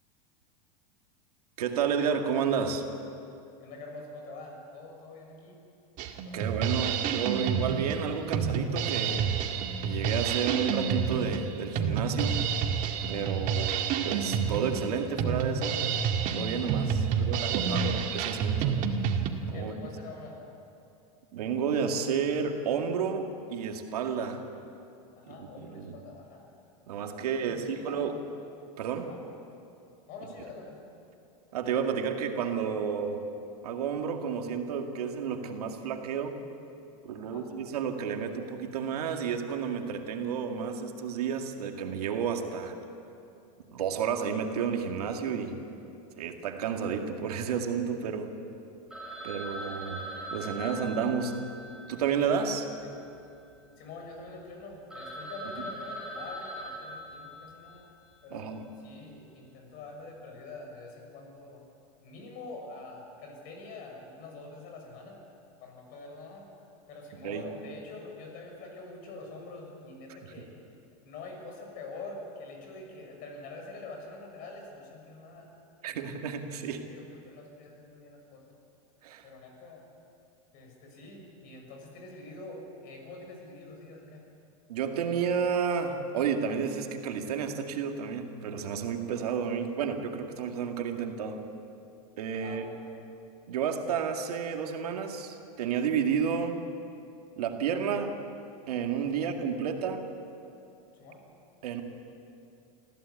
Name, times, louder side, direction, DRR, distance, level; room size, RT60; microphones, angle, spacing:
voice 1, 1.6-2.8 6.3-9.3 9.8-12.4 13.1-13.7 14.0-15.8 16.3-18.8 19.5-19.7 21.3-24.4 25.3-25.9 26.9-28.2 28.8-29.1 31.5-33.2 33.6-36.4 37.0-42.8 43.7-45.6 46.2-48.3 49.2-50.0 50.3-51.4 51.9-52.7 58.3-58.6 67.2-67.5 75.8-76.8 79.0-79.3 84.7-91.4 92.2-92.7 93.5-96.6 97.4-98.2 98.7-100.1 101.6-101.8, right 6 dB, 90° right, 4 dB, 2.2 m, -31 dB
voice 2, 3.6-5.6 6.2-6.7 13.5-13.7 16.9-17.2 17.6-18.1 19.5-20.4 25.1-26.4 27.2-28.2 29.0-29.2 30.1-30.8 37.2-37.5 52.8-52.9 53.8-57.8 58.2-61.6 62.0-65.2 65.6-66.5 66.9-70.5 71.0-75.5 75.9-78.5 79.2-79.8 80.5-84.3 92.4-93.0 99.1-99.3 100.9-101.2, left 3 dB, 50° left, 2 dB, 6.7 m, -46 dB
Drum kit, 6.0-19.3, right 7 dB, 45° right, 2.0 m, -29 dB
Telephone, 48.9-53.3 53.5-53.6 54.2-54.3 54.6-54.7 54.9-57.9, right 1 dB, 5° right, 6.5 m, -41 dB
25.0 x 15.5 x 8.5 m, 2.7 s
supercardioid pair, 120°, 19 cm